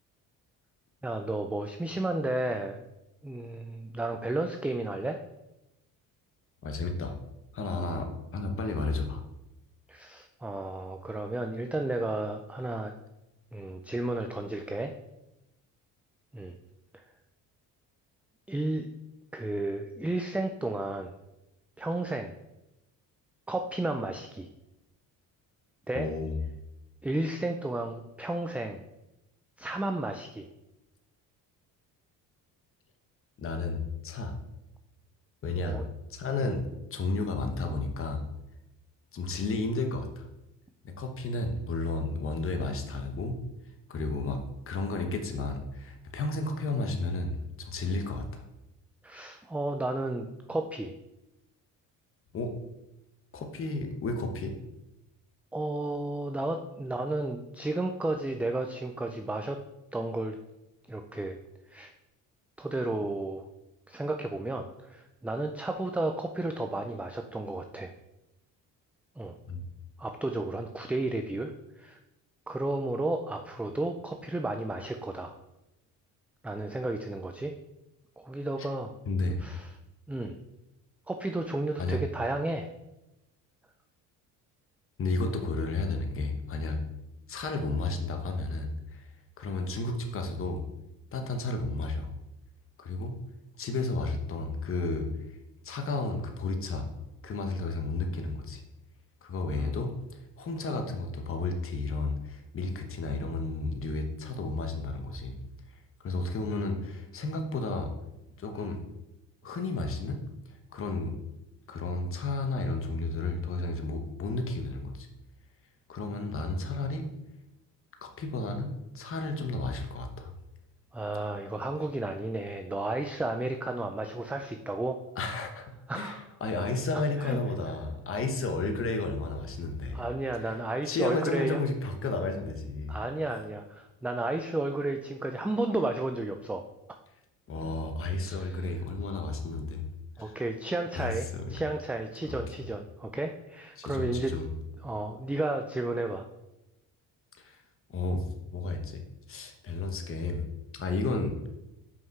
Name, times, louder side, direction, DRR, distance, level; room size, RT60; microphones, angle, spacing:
voice 1, 1.0-2.8 3.2-5.2 9.9-12.9 13.5-14.9 16.3-16.6 16.9-17.0 18.5-18.9 19.3-21.1 21.8-22.3 23.5-24.5 25.9-26.1 27.0-28.8 29.6-30.5 35.6-35.8 36.4-36.6 49.0-50.9 55.5-59.7 59.9-60.4 60.9-61.4 61.7-61.9 62.6-63.5 63.9-67.9 69.2-69.4 70.0-72.0 72.5-75.3 76.4-77.6 78.2-78.9 79.4-79.7 80.1-80.4 81.1-82.7 99.6-99.8 116.2-116.3 120.9-125.0 125.9-126.2 126.9-127.4 129.9-131.6 132.9-136.6 138.2-138.6 140.2-144.3 144.8-146.3 151.1-151.2, right 2 dB, 5° right, 5 dB, 0.3 m, -32 dB
voice 2, 6.6-7.2 7.5-9.2 25.9-26.4 33.4-34.4 35.4-35.8 36.1-38.2 39.1-40.3 40.8-43.4 43.9-48.4 52.3-52.5 53.3-54.5 69.5-69.6 78.6-78.7 79.1-79.4 81.8-82.0 85.0-86.8 87.3-89.1 89.4-90.6 91.1-92.1 92.8-93.2 93.6-95.1 95.6-96.9 97.2-98.6 99.2-99.9 100.4-105.4 106.0-107.9 108.4-108.8 109.4-110.2 110.7-111.2 111.7-115.1 115.9-117.1 118.0-120.3 125.2-125.7 125.9-130.0 130.5-130.6 130.9-133.0 137.5-139.8 140.2-140.4 140.9-141.5 142.3-142.4 143.8-144.5 147.4-147.6 147.9-148.3 148.5-150.5 150.8-151.3, left 3 dB, 40° left, 5 dB, 1.1 m, -32 dB
5.7 x 5.3 x 4.6 m, 0.91 s
cardioid pair, 110°, 35 cm